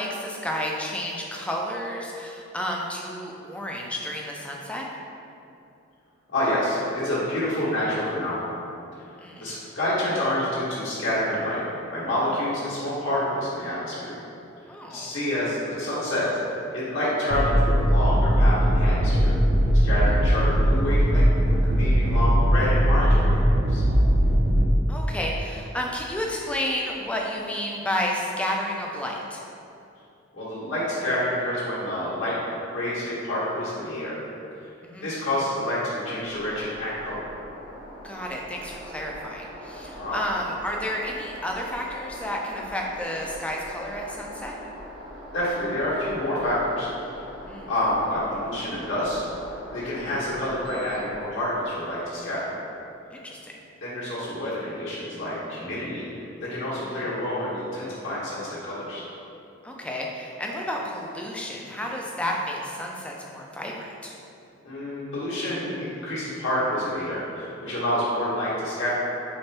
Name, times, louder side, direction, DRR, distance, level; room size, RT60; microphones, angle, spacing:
voice 1, 0.0-4.9 9.2-9.6 14.7-15.1 19.9-20.2 24.9-29.4 34.8-35.1 38.0-44.6 47.5-47.7 50.1-50.2 53.1-53.5 56.8-56.9 59.6-64.1, left 1 dB, 5° left, -1 dB, 0.3 m, -31 dB
voice 2, 6.3-8.5 9.4-11.6 11.9-14.2 14.9-16.3 16.7-19.4 19.8-21.3 21.6-23.8 30.3-32.4 32.7-34.2 34.6-34.7 35.0-37.2 40.0-40.2 45.3-47.2 47.7-49.2 49.7-52.5 53.8-59.0 64.6-68.9, left 1 dB, 70° left, -9 dB, 1.2 m, -28 dB
sound 1, 17.3-24.7, equal, 55° right, 0.5 m, -20 dB
sound 2, 36.1-51.7, equal, 25° right, 0.8 m, -42 dB
4.3 x 3.3 x 3.3 m, 2.7 s
head